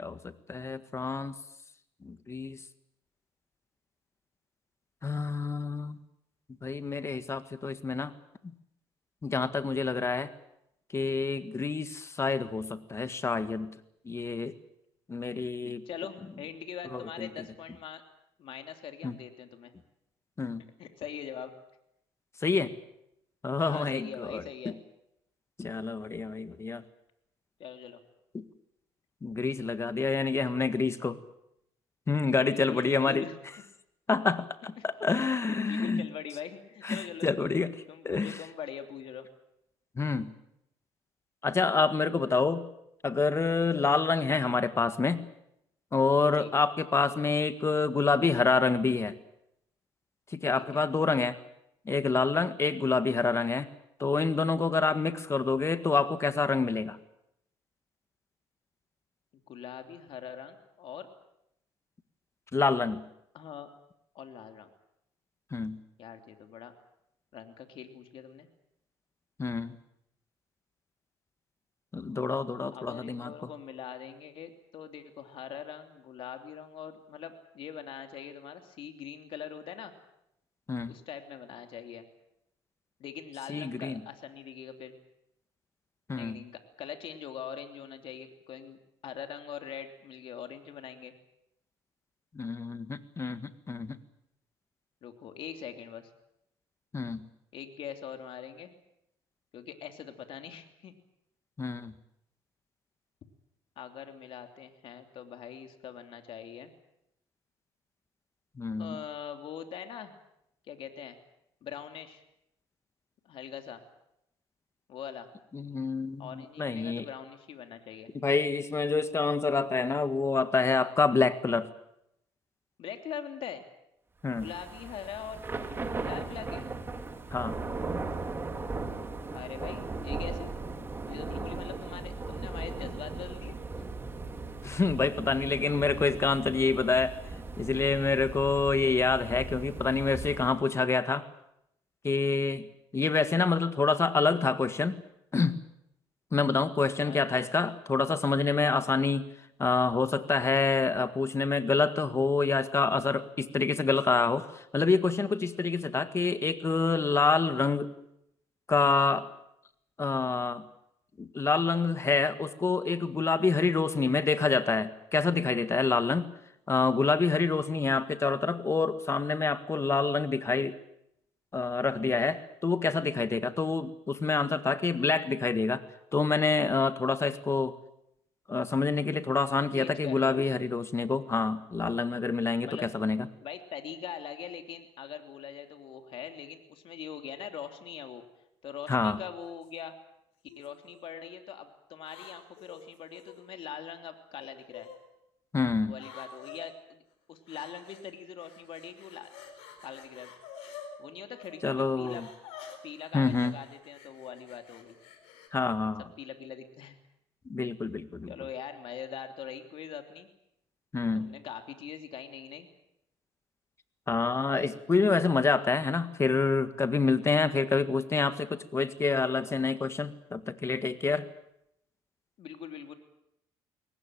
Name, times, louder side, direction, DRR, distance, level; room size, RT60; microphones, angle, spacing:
voice 1, 0.0-1.3 2.0-2.6 5.0-6.0 6.6-8.1 9.2-10.3 10.9-13.7 14.1-14.5 15.1-15.8 16.9-17.3 19.0-19.2 20.4-20.6 22.4-22.7 23.4-24.8 25.6-26.8 28.3-28.4 29.2-31.2 32.1-33.3 34.1-36.1 36.8-38.4 40.0-40.3 41.4-42.7 43.0-45.2 45.9-49.2 50.3-51.4 51.9-53.7 54.0-57.0 62.5-63.1 65.5-65.8 69.4-69.8 71.9-73.5 80.7-80.9 83.5-84.0 86.1-86.4 92.4-94.0 96.9-97.2 101.6-101.9 108.6-109.0 115.5-117.1 118.1-121.7 124.2-124.5 127.3-127.6 134.6-137.2 137.6-141.2 142.0-142.7 142.9-145.0 145.3-145.6 146.3-149.3 149.6-157.9 158.7-159.3 160.0-160.6 161.2-166.3 166.7-170.7 171.5-175.8 176.1-177.7 178.5-183.3 188.9-189.2 195.5-195.9 201.6-202.2 203.1-203.5 205.5-206.0 207.5-208.3 210.9-211.3 214.1-221.3, left 4 dB, 30° left, 12 dB, 1.7 m, -27 dB
voice 2, 15.9-18.0 18.4-19.7 20.8-21.5 23.7-24.8 27.6-28.0 32.4-33.4 34.8-34.9 35.4-37.3 37.9-39.2 46.4-46.6 50.5-50.9 59.3-61.1 63.3-63.7 64.1-64.7 66.0-66.7 67.3-68.5 72.7-79.9 80.9-82.0 83.0-84.9 86.1-88.8 89.0-91.1 95.0-96.1 97.5-98.7 99.5-100.9 103.8-106.7 108.8-110.2 110.7-111.2 111.6-112.2 113.2-113.8 114.9-115.3 116.2-118.1 122.8-123.6 124.4-125.4 125.7-126.7 129.3-130.5 131.1-133.6 147.1-147.5 179.7-180.4 181.0-181.4 182.6-182.9 183.4-188.2 188.6-189.9 190.6-194.9 195.8-197.0 197.3-199.3 199.8-200.3 201.0-202.2 202.8-205.0 206.2-207.0 208.3-210.3 211.1-212.7 222.4-222.9, left 8 dB, 65° left, 7 dB, 3.0 m, -42 dB
Thunder / Rain, 124.3-140.6, right 3 dB, 25° right, 2.6 m, -38 dB
sound 1, 189.4-189.7 190.4-191.0 192.0-193.4 194.4-195.0 195.9-196.6 197.5-198.1 198.4-200.9 201.3-201.5 202.0-205.5, left 8 dB, 90° left, 4.5 m, -49 dB
22.5 x 19.0 x 9.0 m, 0.79 s
cardioid pair, 95°, 10 cm